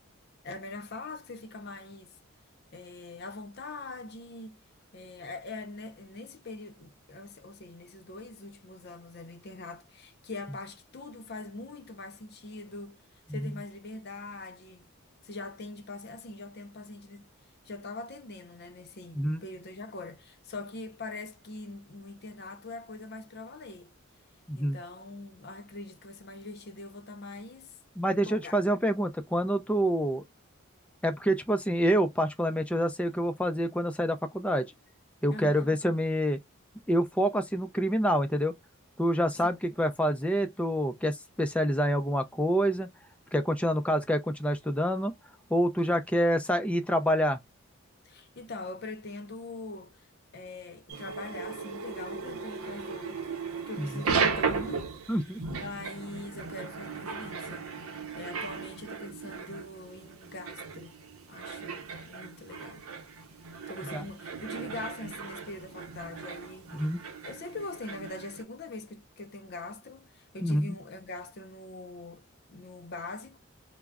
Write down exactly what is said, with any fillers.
É a melhor fase, que você fica mais é, à vontade. É, é ne- nesse período, ou seja, nesses dois últimos anos é, do internato, que é a parte que tudo faz muito mais sentido, você tem mais liberdade, você já atende paciente, assim, já atendo paciente, de- já estava atendendo, né, nesse Uhum. período de agora. Só que parece que no internato é a coisa mais pra valer. Uhum. Então, eu acredito que vai ser mais divertido e eu vou estar mais Mas deixa eu te fazer uma empolgada. pergunta. Quando tu. É porque, tipo assim, eu, particularmente, eu já sei o que eu vou fazer quando eu sair da faculdade. Eu quero ver Aham, se eu me. Eu foco, assim, no criminal, entendeu? Tu já sabe sim. o que que vai fazer, tu quer se especializar em alguma coisa, tu quer continuar, no caso, quer continuar estudando, ou tu já quer sair trabalhar? Então, eu pretendo é, trabalhar, assim, pegar um bom emprego, porque eu preciso de retorno, mas eu quero fazer uma residência. É, atualmente eu tô pensando em gastro. Acho muito legal. Tô gostando muito. Eu tive gastro nesse, nesse período da faculdade. Aí Uhum. eu sempre gostei, na verdade, é a segunda vez que eu, que eu tenho gastro. Eu tive Uhum. um é, gastro no, no básico.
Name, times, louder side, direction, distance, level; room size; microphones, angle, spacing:
voice 1, 0.4-2.1 2.7-4.6 4.9-13.0 13.3-14.8 15.2-17.3 17.7-23.9 24.5-27.7 28.1-28.6 35.3-35.8 39.3-39.6 48.0-50.0 50.3-53.3 53.7-54.9 55.5-57.7 58.1-60.9 61.3-62.8 63.7-66.7 67.2-73.4, left 2 dB, 50° left, 0.6 m, -42 dB
voice 2, 28.0-30.2 31.0-34.7 35.2-36.4 36.9-38.5 39.0-42.9 43.3-45.1 45.5-47.4 53.8-53.9 55.1-55.4 63.9-64.0 66.8-67.0 70.4-70.7, equal, 5° left, 0.3 m, -27 dB
sound 1, 50.9-68.4, right 5 dB, 85° right, 0.6 m, -36 dB
2.3 x 2.0 x 3.4 m
head